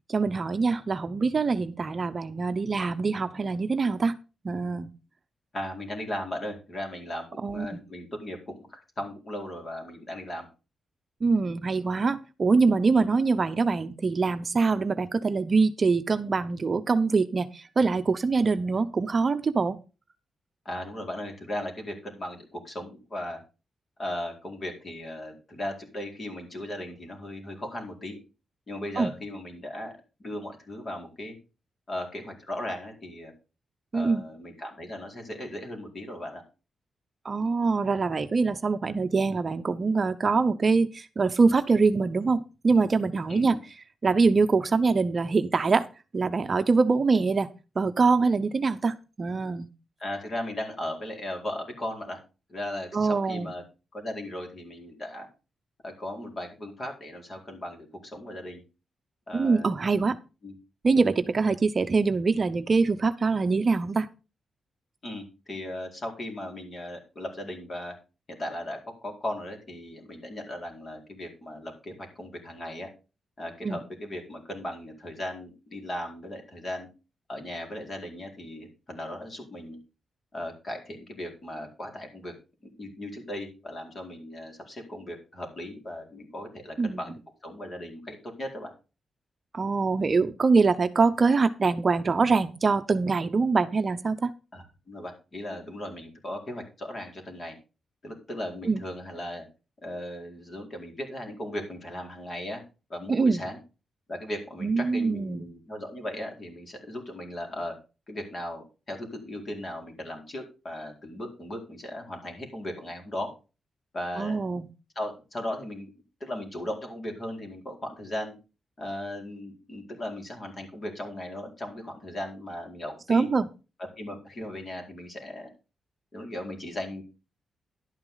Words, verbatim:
Cho mình hỏi nha, là hổng biết á là hiện tại là bạn, à, đi làm, đi học hay là như thế nào ta? À. À, mình đang đi làm bạn ơi. Thực ra mình làm cũng, Ồ. ơ mình tốt nghiệp cũng kh xong cũng lâu rồi và mình đang đi làm. Ừm, hay quá. Ủa, nhưng mà nếu mà nói như vậy đó bạn, thì làm sao để mà bạn có thể là duy trì cân bằng giữa công việc nè, với lại cuộc sống gia đình nữa, cũng khó lắm chứ bộ? À, đúng rồi bạn ơi. Thực ra là cái việc cân bằng giữa cuộc sống và, ờ, công việc thì, ờ, thực ra trước đây khi mà mình chưa có gia đình thì nó hơi hơi khó khăn một tí. Nhưng mà bây giờ Ồ. khi mà mình đã đưa mọi thứ vào một cái, ờ, kế hoạch rõ ràng ấy thì, ờ, Ừm, ừm. ờ, mình cảm thấy là nó sẽ dễ dễ hơn một tí rồi bạn ạ. Ồ, ra là vậy, có nghĩa là sau một khoảng thời gian là bạn cũng, ơ, có một cái, gọi là, phương pháp cho riêng mình, đúng hông? Nhưng mà cho mình hỏi Ừm. nha, là ví dụ như cuộc sống gia đình là hiện tại đó, là bạn ở chung với bố mẹ nè, vợ con hay là như thế nào ta? À. À, thực ra mình đang ở với lại, ờ, vợ với con bạn ạ. Thực ra là sau khi Ồ. mà có gia đình rồi thì mình đã, ờ, có một vài cái phương pháp để làm sao cân bằng giữa cuộc sống và gia đình. Ừm, Ờ, ồ, hay quá! ừm. Nếu như vậy thì bạn có thể chia sẻ thêm cho mình biết là những cái phương pháp đó là như thế nào hông ta? Ừm, thì, ờ, sau khi mà mình, ờ, lập gia đình và hiện tại là đã có có con rồi đấy, thì mình đã nhận ra rằng là cái việc mà lập kế hoạch công việc hàng ngày á, à, kết hợp Ừm. với cái việc mà cân bằng thời gian đi làm với lại thời gian ở nhà với lại gia đình á, thì phần nào đó đã giúp mình, ờ, cải thiện cái việc mà quá tải công việc như như trước đây và làm cho mình, ờ, sắp xếp công việc hợp lý và mình có thể là cân bằng Ừm. được cuộc sống và gia đình một cách tốt nhất đó bạn. Ồ, hiểu, có nghĩa là phải có kế hoạch đàng hoàng rõ ràng cho từng ngày, đúng hông bạn? Hay là sao ta? À, đúng rồi bạn. Ý là đúng rồi, mình có kế hoạch rõ ràng cho từng ngày. Tức là tức là mình Ừm. thường hay là, ờ, giống kiểu, mình viết ra những công việc mình phải làm hàng ngày á, vào mỗi Ừm, buổi ừm. sáng. Và cái việc mà mình tracking, mình Ừm. mình theo dõi như vậy á, thì mình sẽ giúp cho mình là, ờ, cái việc nào theo thứ tự ưu tiên nào mình cần làm trước và từng bước, từng bước mình sẽ hoàn thành hết công việc của ngày hôm đó. Và Ồ. sau sau đó thì mình tức là mình chủ động trong công việc hơn thì mình có khoảng thời gian, ờ, ừm, tức là mình sẽ hoàn thành công việc trong một ngày đó trong cái khoảng thời gian mà mình ở công ty. Sớm hơn. Và khi mà khi mà về nhà thì mình sẽ, giống như kiểu, mình chỉ dành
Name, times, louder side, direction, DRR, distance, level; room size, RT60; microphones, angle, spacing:
voice 1, 0.1-4.1 4.4-4.9 7.4-7.8 11.2-19.8 29.0-29.1 33.9-34.2 37.2-43.6 44.0-45.9 46.1-47.5 47.8-49.7 52.9-53.5 59.3-60.2 60.8-64.1 73.6-73.8 86.8-87.0 89.5-94.3 98.6-98.8 103.1-103.4 104.6-105.4 114.2-114.7 123.1-123.5, right 4 dB, 35° right, 9 dB, 0.7 m, -24 dB
voice 2, 5.5-10.5 12.9-13.1 20.6-23.4 24.0-28.2 28.7-29.9 30.2-31.4 31.9-33.3 33.9-36.4 43.3-43.6 50.0-52.2 52.5-53.6 53.9-55.3 55.8-58.6 59.3-60.1 60.4-60.5 65.0-68.0 68.3-72.9 73.4-76.9 77.3-79.8 80.3-82.3 82.6-87.1 87.4-88.7 94.5-97.6 98.0-99.4 99.8-102.6 102.9-103.6 104.1-107.7 108.1-113.3 113.9-114.4 114.9-115.9 116.2-118.3 118.8-123.3 124.0-125.5 126.1-127.0, left 1 dB, 35° left, 2 dB, 4.4 m, -37 dB
11.5 x 9.4 x 4.0 m, 0.31 s
cardioid pair, 115°, 0 cm